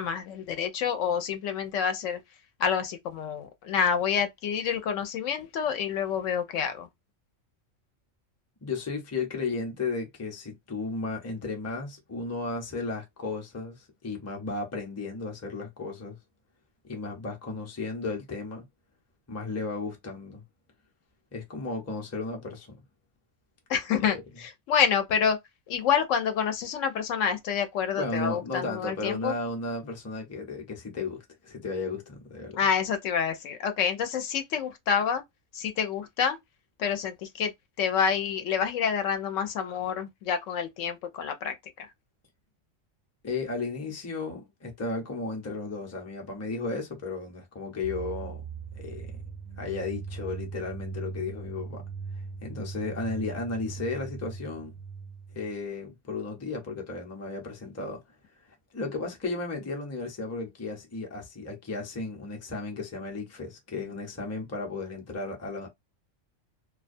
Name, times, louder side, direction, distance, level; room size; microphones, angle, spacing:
voice 1, 0.0-2.2 2.6-6.9 23.7-25.4 25.7-29.3 32.5-35.2 35.5-36.4 36.8-37.5 37.8-41.9, left 7 dB, 75° left, 0.9 m, -28 dB
voice 2, 8.6-16.2 16.9-18.6 19.3-20.4 21.3-22.8 24.0-24.2 28.0-32.6 43.2-48.4 48.7-49.2 49.6-51.8 52.1-54.8 55.3-58.0 58.7-65.7, left 3 dB, 20° left, 0.5 m, -34 dB
sound 1, 47.8-55.6, right 5 dB, 60° right, 0.4 m, -39 dB
2.3 x 2.2 x 2.5 m
omnidirectional pair, 1.3 m